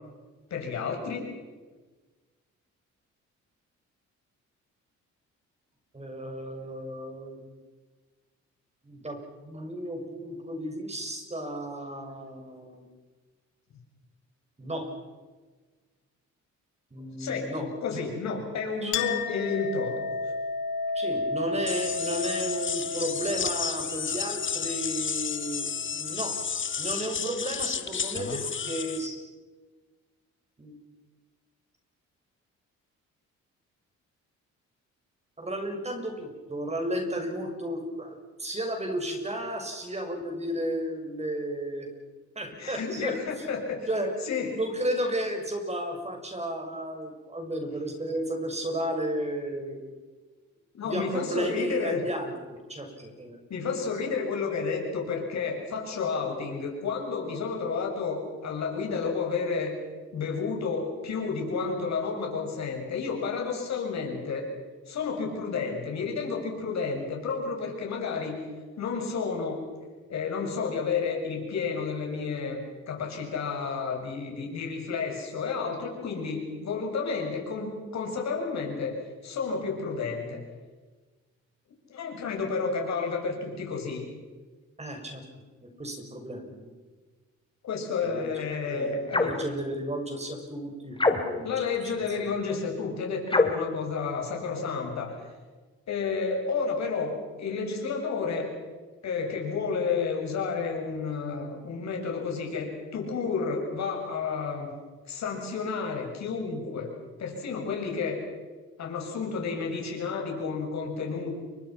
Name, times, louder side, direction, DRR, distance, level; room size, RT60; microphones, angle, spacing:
voice 1, 0.5-1.3 17.2-19.9 42.6-43.8 44.2-44.5 50.7-52.0 53.5-59.7 60.1-64.5 64.9-68.4 68.8-69.6 70.1-72.6 72.9-78.9 79.2-80.4 81.9-84.0 87.6-89.3 91.4-95.2 95.9-97.1 97.4-98.5 99.0-104.7 105.1-106.9 107.2-108.2 108.8-111.4, left 5 dB, 65° left, 1 dB, 7.6 m, -31 dB
voice 2, 5.9-7.4 8.8-9.2 9.4-12.9 14.6-14.9 16.9-18.0 18.8-19.0 20.9-26.5 26.8-29.2 30.6-30.8 35.4-41.9 42.3-43.2 43.9-44.1 44.5-49.8 50.8-53.4 84.8-85.2 85.6-86.7 88.0-88.3 88.7-91.5 91.9-92.3, right 1 dB, 20° right, 3 dB, 6.7 m, -33 dB
Chink clink, 18.9-26.0, left 3 dB, 85° left, 1.7 m, -33 dB
sound 1, 21.7-29.1, left 7 dB, 40° left, 1.7 m, -32 dB
sound 2, 89.1-89.5 91.0-91.5 93.3-93.7, left 2 dB, 15° left, 3.0 m, -25 dB
29.5 x 23.5 x 6.0 m, 1.4 s
cardioid pair, 90°, 30 cm